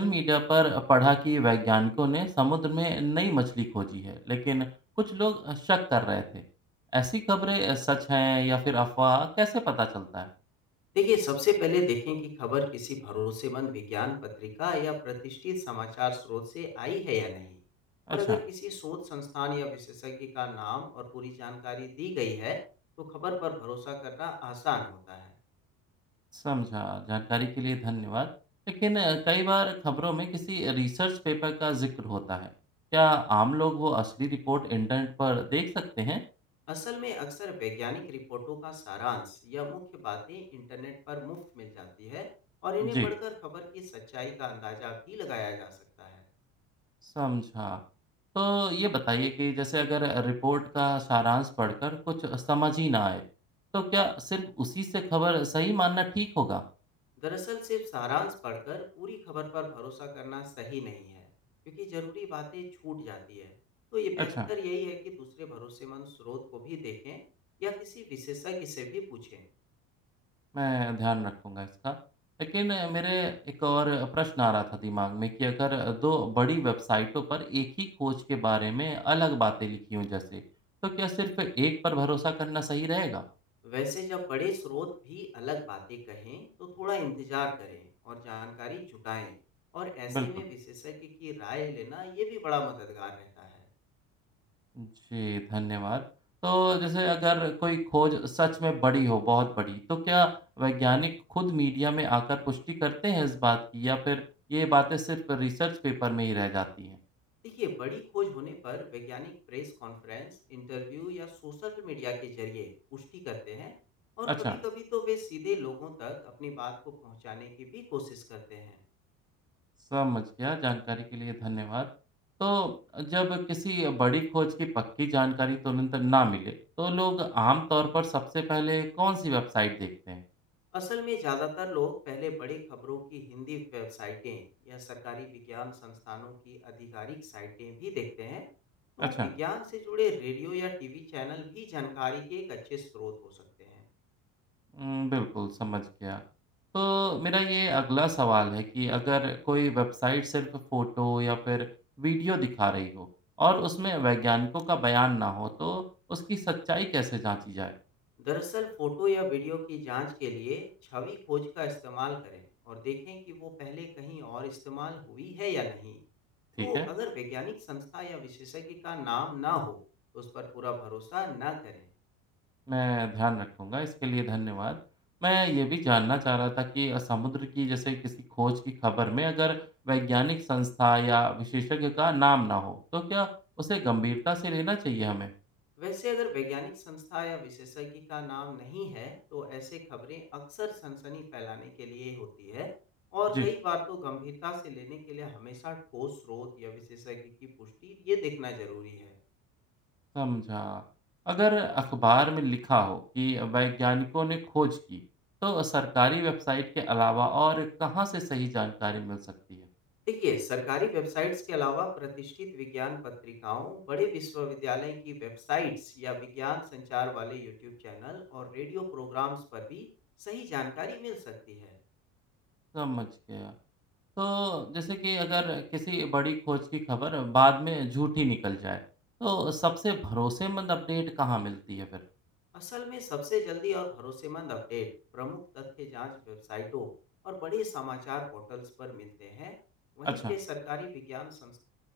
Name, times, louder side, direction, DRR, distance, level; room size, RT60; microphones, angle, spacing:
voice 1, 0.0-4.7 5.0-6.4 6.9-10.3 18.1-18.4 26.3-28.3 28.8-32.5 32.9-36.2 42.9-43.1 47.2-47.8 48.3-53.2 53.7-56.6 64.4-64.5 70.5-72.0 72.4-73.4 73.6-80.4 80.8-83.2 90.1-90.3 94.8-96.0 96.4-104.2 104.5-107.0 114.3-114.6 119.9-121.9 122.4-130.2 139.0-139.3 144.8-146.2 146.7-151.7 152.0-153.1 153.4-155.8 156.1-157.7 166.6-166.9 172.7-174.8 175.2-178.0 178.4-183.3 183.6-185.3 193.4-193.5 200.1-200.8 201.3-205.0 205.4-209.2 209.5-209.7 222.7-223.5 224.2-228.8 229.2-231.9 240.0-240.3, right 1 dB, 10° right, 7 dB, 2.3 m, -28 dB
voice 2, 10.9-17.6 18.1-22.6 23.1-25.3 36.7-42.3 42.6-45.7 46.0-46.2 57.2-61.2 61.8-63.5 63.9-67.2 67.6-69.4 83.6-89.3 89.7-93.6 107.4-113.7 114.2-116.7 117.0-118.8 130.7-138.4 139.0-143.3 143.6-143.8 158.2-166.0 166.6-169.8 170.1-171.8 185.8-192.7 193.1-197.3 197.6-199.1 210.1-219.9 220.2-221.7 232.5-234.9 235.1-236.9 237.2-239.5 240.0-241.6, left 7 dB, 75° left, 2 dB, 4.4 m, -35 dB
23.0 x 9.5 x 2.2 m, 0.32 s
hypercardioid pair, 70°, 43 cm